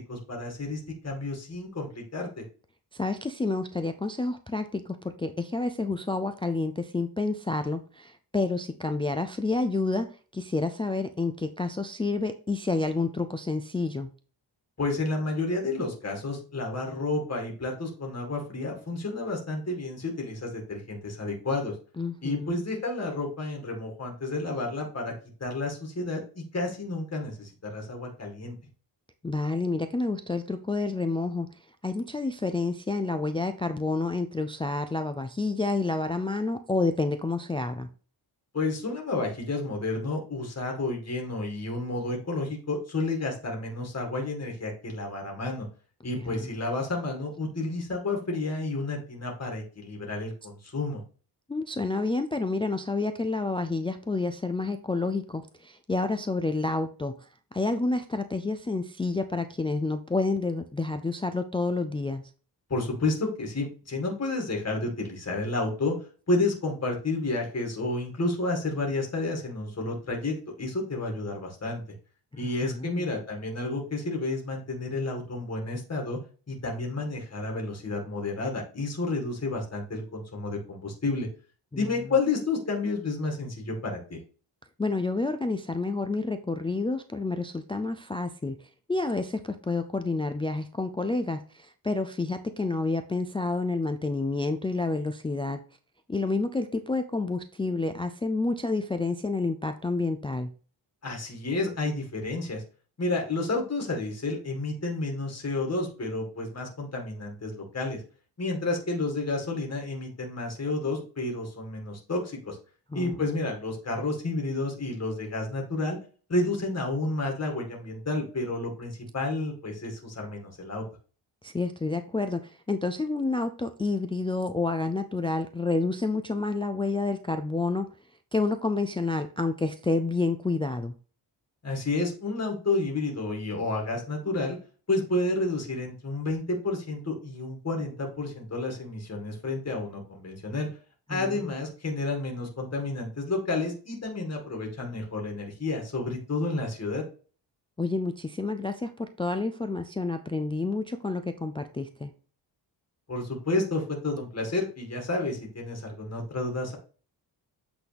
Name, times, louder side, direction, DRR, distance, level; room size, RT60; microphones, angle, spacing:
voice 1, 0.1-2.4 14.8-21.7 22.2-25.1 25.4-28.5 38.5-45.7 46.0-51.0 62.7-66.0 66.3-71.8 72.4-76.2 76.5-81.3 81.8-84.2 101.0-102.6 103.0-108.0 108.4-112.6 112.9-116.0 116.3-120.8 131.6-134.6 134.9-140.7 141.1-147.0 153.1-156.8, left 2 dB, 35° left, 1 dB, 2.1 m, -30 dB
voice 2, 2.9-14.1 22.0-22.6 29.2-31.5 31.8-37.9 46.2-46.5 51.5-62.2 72.4-73.1 81.7-81.9 84.8-95.6 96.1-100.5 112.9-113.4 121.4-127.9 128.3-130.9 141.1-141.4 147.8-152.1, left 3 dB, 15° left, 8 dB, 0.3 m, -29 dB
8.2 x 4.0 x 3.4 m, 0.38 s
wide cardioid pair, 100°, 43 cm